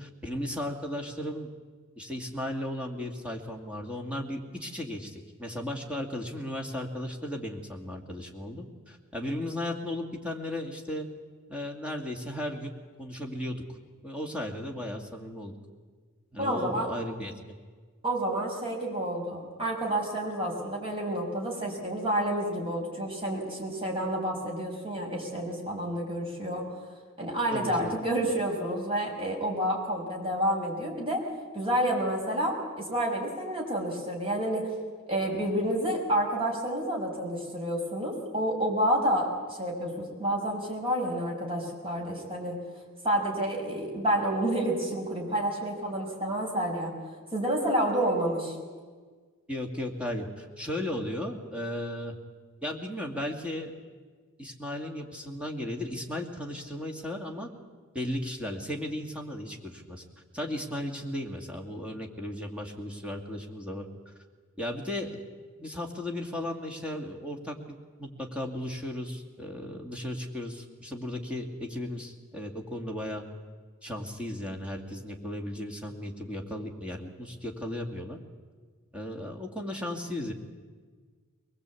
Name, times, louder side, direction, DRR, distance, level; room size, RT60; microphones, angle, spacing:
voice 1, 0.0-1.5 2.0-11.1 11.5-12.7 13.0-13.6 14.0-15.5 16.3-17.3 27.5-28.0 49.5-52.2 52.6-53.7 54.4-57.5 57.9-60.0 60.3-63.9 64.6-65.2 65.6-73.2 73.8-78.2 78.9-80.3, left 1 dB, 5° right, 1 dB, 2.3 m, -35 dB
voice 2, 16.4-16.9 18.0-26.7 27.2-31.2 31.5-34.6 35.1-42.6 43.0-46.9 47.3-48.6, right 1 dB, 25° right, -1 dB, 5.5 m, -29 dB
23.0 x 20.5 x 8.4 m, 1.5 s
head